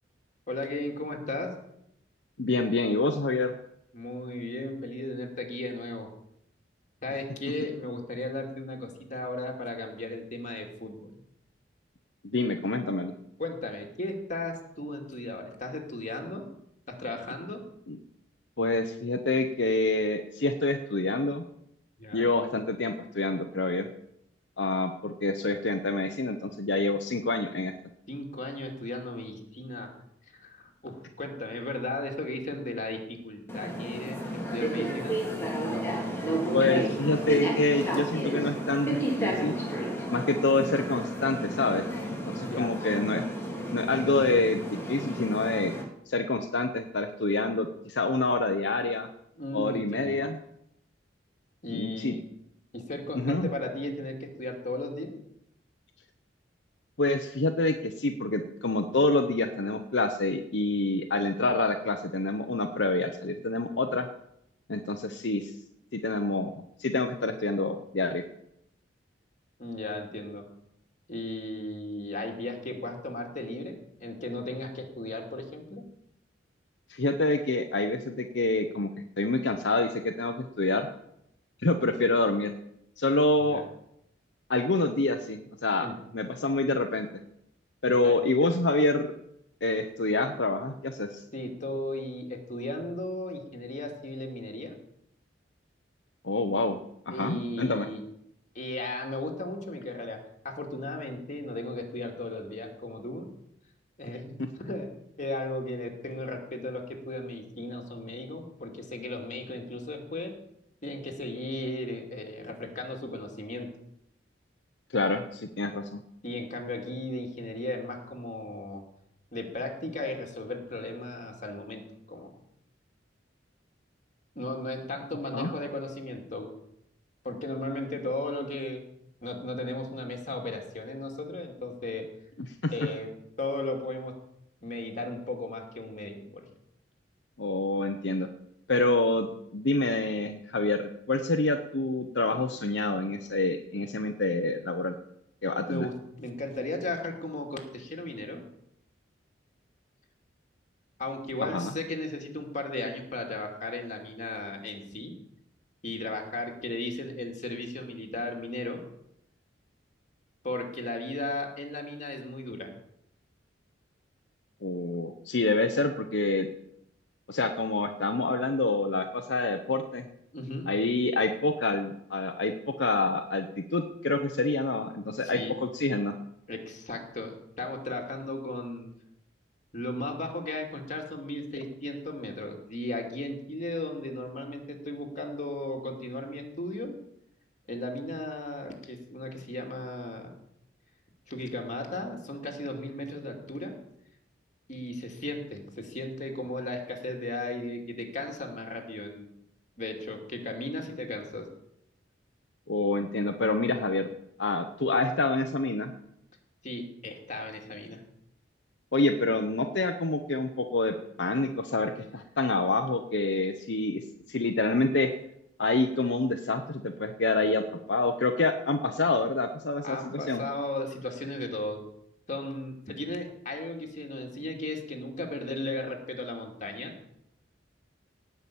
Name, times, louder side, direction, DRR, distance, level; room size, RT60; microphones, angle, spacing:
voice 1, 0.5-1.5 3.9-6.1 7.0-11.2 13.4-16.4 16.9-17.6 22.0-22.3 28.1-29.9 30.3-35.2 42.5-42.8 49.4-50.2 51.6-52.2 52.7-55.1 69.6-70.4 71.1-75.8 83.4-83.6 85.8-85.9 88.0-88.2 91.3-94.8 97.1-98.0 98.5-100.2 100.4-103.3 104.0-104.9 105.2-110.3 110.8-113.7 116.2-118.8 119.3-121.8 122.1-122.4 124.4-126.5 127.2-128.8 129.2-132.0 132.7-133.1 133.4-134.1 134.6-136.5 145.6-148.4 151.0-155.1 155.8-158.8 160.4-162.7 170.3-170.7 175.2-175.5 176.5-178.9 179.7-186.9 187.7-190.3 191.3-193.8 194.7-199.3 199.8-201.5 206.6-208.0 219.8-221.8 222.3-227.0, left 2 dB, 45° left, 2 dB, 2.6 m, -36 dB
voice 2, 2.4-3.5 12.2-13.1 17.9-18.0 18.6-21.4 22.1-23.9 24.6-27.7 36.5-39.6 40.1-41.9 42.3-43.2 43.7-44.6 44.9-45.7 46.1-49.1 49.5-50.4 51.7-52.1 53.1-53.5 57.0-64.1 64.7-65.5 65.9-66.5 66.8-68.2 76.9-78.9 79.2-80.9 81.6-82.5 83.0-83.6 84.5-85.9 86.1-87.1 87.8-89.1 89.6-91.2 96.2-96.8 97.1-97.9 114.9-116.0 125.3-125.5 132.6-132.7 137.4-138.3 138.7-139.3 139.5-145.0 145.4-145.9 151.4-151.7 164.6-166.5 167.3-170.1 170.7-176.1 202.7-204.1 204.4-205.9 208.9-214.0 214.3-215.1 215.6-220.4, left 2 dB, 70° left, 5 dB, 0.9 m, -27 dB
sound 1, 33.5-45.8, right 1 dB, 15° left, 2.8 m, -32 dB
17.5 x 5.9 x 8.6 m, 0.75 s
head